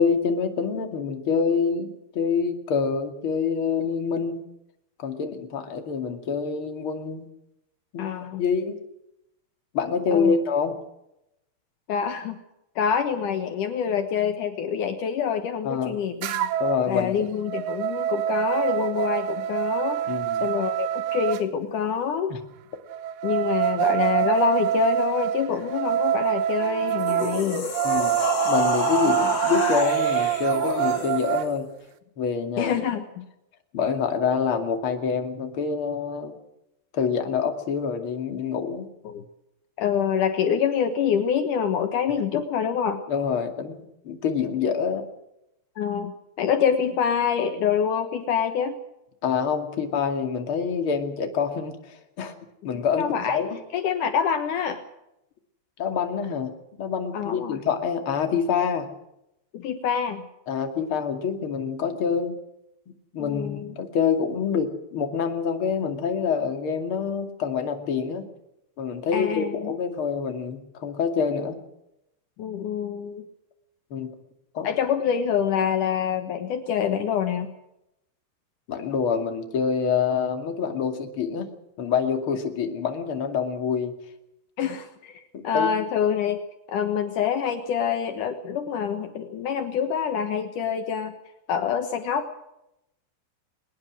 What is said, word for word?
Chơi trên máy tính á, thì mình chơi chơi cờ, chơi ờ, Liên Minh, còn trên điện thoại thì mình chơi Liên Quân À, Duy. Bạn có chơi game ừ, nào không? có có nhưng mà dạng giống như là chơi theo kiểu giải trí thôi chứ không có chuyên À, nghiệp. đúng rồi Là mình. Liên Quân thì cũng cũng có, Liên Quân Mobile cũng có, xong Ừ. rồi pê u bê giê thì cũng có, nhưng mà gọi là lâu lâu thì chơi thôi chứ cũng không có phải là chơi hàng ngày. Ừ. Mình thì cái gì cũng biết chơi nhưng mà chơi có nhiều chơi dở thôi. Về nhà mở điện thoại ra làm một hai game xong cái ờ, thư giãn đầu óc xíu rồi đi đi ngủ. Ừ, là kiểu giống như cái gì cũng biết nhưng mà mỗi cái biết một chút thôi đúng không? Đúng rồi, đánh cái gì cũng dở. Ờ, bạn có chơi Free Fire đồ luôn không? Free Fire chứ? À không, Free Fire thì mình thấy game trẻ con. Mình có ấn Không tượng phải, xấu. cái cái mà đá banh á. Đá banh á hả? Đá banh Ờ, trên điện thoại hả? À FIFA. FIFA. À FIFA hồi trước thì mình có chơi. Ừ. Mình có chơi cũng được một năm xong cái mình thấy là game nó cần phải nạp tiền á, mà mình thấy À, khổ cái thôi mình không có chơi nữa. ừ, ừ. Ừ. Ở Ồ, trong pê u bê giê thường là là bạn thích chơi ở bản đồ nào? bản đồ mình chơi ờ, mấy cái bản đồ sự kiện á, mình bay vô khu sự kiện bắn cho nó đông vui. Ờ, Thấy. thường thì ờ, mình sẽ hay chơi lúc lúc mà mấy năm trước á là hay chơi cho ở sàn hóc.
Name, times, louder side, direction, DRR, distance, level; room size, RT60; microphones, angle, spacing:
voice 1, 0.0-4.4 5.0-7.3 7.9-8.0 8.4-8.8 9.7-10.8 15.6-16.0 16.6-17.3 20.1-20.5 22.3-22.4 27.8-28.1 28.4-31.7 32.2-32.7 33.7-36.4 36.9-38.9 43.1-45.0 49.2-52.3 52.6-53.6 55.8-56.5 56.8-58.9 60.5-62.4 63.1-68.3 68.8-71.6 73.9-74.1 74.5-74.7 78.7-81.5 81.8-83.9 85.3-85.8, left 6 dB, 40° left, 5 dB, 2.1 m, -26 dB
voice 2, 8.0-8.4 10.1-10.4 11.9-12.4 12.8-16.5 16.9-20.0 20.4-22.3 23.2-27.7 32.6-33.3 39.0-39.2 39.8-43.0 45.8-48.8 53.0-53.4 53.7-54.8 57.1-57.6 59.5-60.3 63.2-63.7 69.1-69.7 72.4-73.2 74.6-77.5 84.6-86.4 86.7-91.1 91.5-92.3, left 7 dB, 80° left, 7 dB, 1.8 m, -26 dB
sound 1, 16.2-16.8 17.2-21.4 22.9-31.5, right 12 dB, 75° right, 2.8 m, -25 dB
sound 2, 26.9-31.5, left 4 dB, 60° left, 1.1 m, -29 dB
22.0 x 20.5 x 6.3 m, 0.85 s
omnidirectional pair, 5.7 m